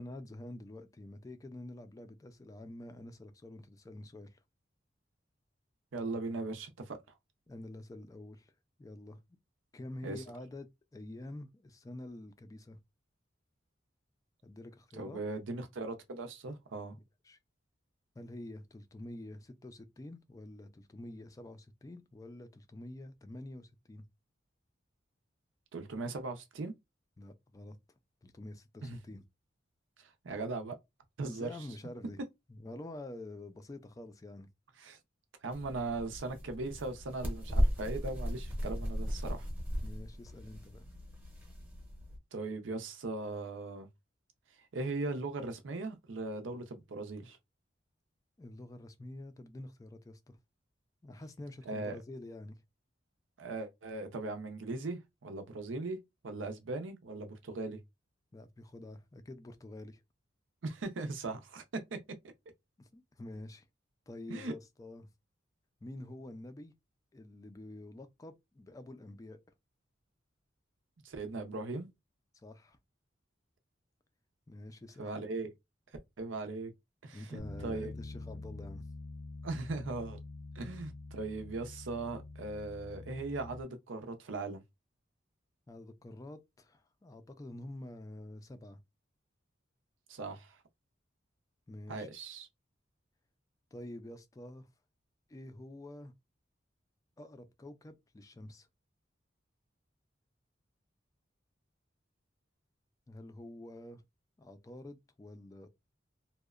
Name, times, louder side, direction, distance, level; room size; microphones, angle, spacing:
voice 1, 0.0-4.4 7.5-8.5 8.8-9.2 9.7-12.8 14.4-15.2 16.9-17.4 18.2-24.1 27.2-27.8 28.2-29.2 31.2-32.2 32.5-34.5 39.8-40.9 48.4-50.4 51.0-52.6 58.3-60.0 62.8-63.6 64.1-65.1 65.8-66.7 67.1-69.4 72.3-72.8 74.5-75.1 77.1-78.9 85.7-88.8 91.7-92.1 93.7-94.7 95.3-96.1 97.2-98.7 103.1-104.0 104.4-105.7, left 1 dB, 20° left, 0.3 m, -47 dB
voice 2, 5.9-7.0 10.0-10.2 14.9-17.0 25.7-26.7 28.8-29.0 30.0-30.8 31.2-31.5 34.8-35.0 35.4-39.5 42.3-43.9 44.7-47.4 51.7-52.0 53.4-56.0 56.2-57.8 60.6-62.0 64.3-64.5 71.0-71.9 75.0-75.5 76.2-76.7 77.0-77.9 79.4-80.2 80.5-84.6 90.1-90.6 91.9-92.5, right 3 dB, 85° right, 0.6 m, -39 dB
sound 1, 35.5-42.2, equal, 10° right, 0.7 m, -36 dB
Bass guitar, 77.4-83.6, left 2 dB, 85° left, 0.5 m, -46 dB
2.7 x 2.1 x 2.4 m
head